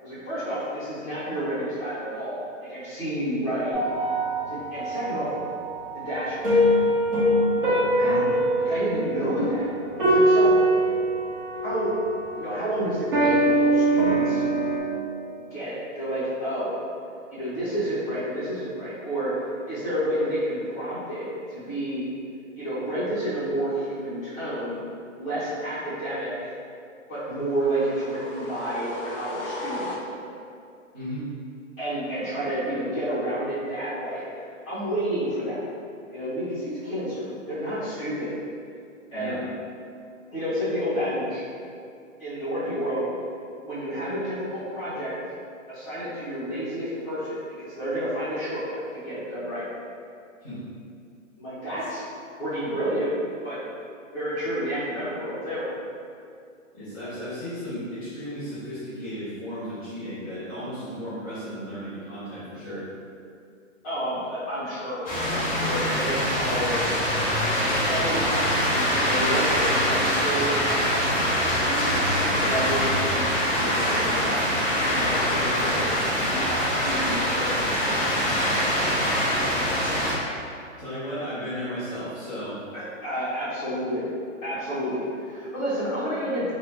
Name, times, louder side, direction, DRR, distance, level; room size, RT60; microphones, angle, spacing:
voice 1, 0.0-3.8 4.5-5.3 5.9-6.6 7.9-8.3 8.6-10.5 11.6-11.9 12.4-14.4 15.3-16.7 17.3-19.3 19.7-22.0 22.6-24.8 25.2-26.5 27.1-29.9 31.8-35.6 36.1-38.3 39.1-39.5 40.3-41.5 42.2-43.0 43.6-45.1 45.7-49.6 51.4-52.0 52.4-53.1 53.4-53.6 54.1-55.6 63.8-65.0 65.3-67.0 67.7-70.4 71.3-77.5 77.8-78.4 82.7-84.1 84.4-86.5, equal, 10° left, -15 dB, 1.0 m, -30 dB
sound 1, 3.7-14.8, right 1 dB, 45° right, 1.1 m, -23 dB
sound 2, 27.3-30.5, left 1 dB, 45° left, 0.4 m, -36 dB
voice 2, 39.1-39.4 50.4-50.6 56.7-62.9 80.8-82.6, equal, 20° right, -17 dB, 0.4 m, -34 dB
sound 3, 65.1-80.1, equal, 30° left, 1.1 m, -24 dB
3.6 x 2.4 x 3.0 m, 2.4 s
hypercardioid pair, 170°, 39 cm